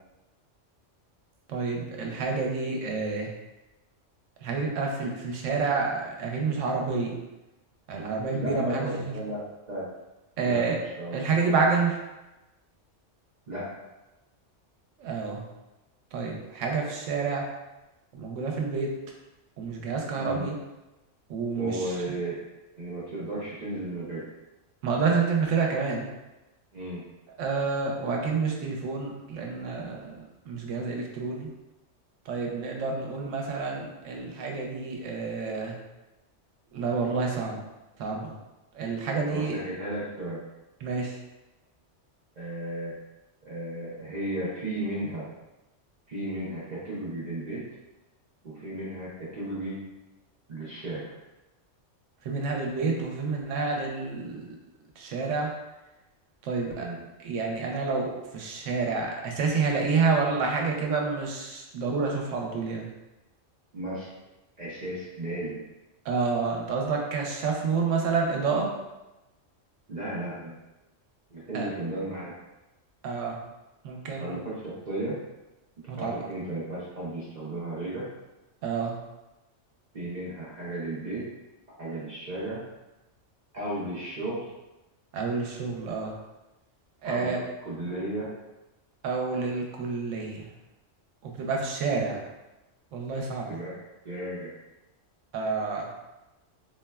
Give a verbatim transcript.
طيب الحاجة دي آه الحاجة دي بقى في, في الشارع، أكيد مش عربية، العربية كبيرة لا محدش. لا لا لا لا آه مش عربي. الحاجة دي بعجل. لا. اه. طيب حاجة في الشارع وموجودة في البيت ومش جهاز مم. كهربي ومش. وما تقدرش تنزل من غيره. ما اقدرش اكتب من كده كمان. مم. آه واكيد مش تليفون لان آه، مش جهاز الكتروني. طيب نقدر نقول مثلا الحاجة دي آه لا والله صعب صعبة الحاجة خلاص دي. سهلها لك كمان. ماشي. آه آه هي في منها في منها كاتيجوري للبيت، وفي منها كاتيجوري للشارع. في منها للبيت وفي منها للشارع. طيب مم. يعني انا لو في الشارع اساسي هلاقيها ولا حاجة كده مش ضروري اشوفها على طول يعني؟ مصر أساس مالي. اه انت قصدك كشاف نور مثلا اضاءة. لا لا لا، بتنزل اه, بالنار معاك. آه. ممكن. حركات شخصية بتتحرك متعلق. أنت، ما ينفعش حد يستخدمها غيرك. اه. في منها حاجة للبيت، حاجة للشارع، أو للشغل، او للشغل اه. أو آه، للكلية. او للكلية وبتبقى في الشارع. والله صعب. وبتبقى في الشارع. آه.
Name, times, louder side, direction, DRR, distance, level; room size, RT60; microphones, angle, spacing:
voice 1, 1.5-3.3 4.4-7.2 7.9-9.1 10.4-10.8 11.1-11.9 15.0-15.4 16.1-17.5 18.1-18.9 19.6-20.6 21.3-21.9 24.8-26.1 27.4-30.1 30.5-31.5 32.3-35.8 36.7-37.6 38.0-38.3 38.7-39.6 40.8-41.2 52.2-54.5 55.0-55.5 56.4-56.9 57.2-62.9 66.1-68.7 71.5-71.7 73.0-73.4 73.8-74.4 75.9-76.1 78.6-79.0 85.1-86.1 87.0-87.4 89.0-90.5 91.2-92.2 92.9-93.5 95.3-95.9, right 4 dB, 80° right, 0 dB, 0.9 m, -28 dB
voice 2, 8.3-9.4 9.7-9.9 10.4-11.2 11.5-11.6 13.5-13.8 20.2-20.4 21.6-22.4 22.7-24.3 26.7-27.0 39.3-40.4 42.4-43.0 43.4-45.3 46.1-47.7 48.4-49.8 50.5-51.1 56.7-57.0 63.7-64.1 64.6-65.6 69.9-70.6 71.3-72.3 74.2-75.2 75.9-78.1 79.9-81.3 81.8-82.6 83.5-84.5 87.0-88.3 93.5-93.7 94.0-94.5, right 1 dB, 45° right, -6 dB, 0.7 m, -34 dB
3.9 x 2.1 x 2.2 m, 1.0 s
omnidirectional pair, 1.3 m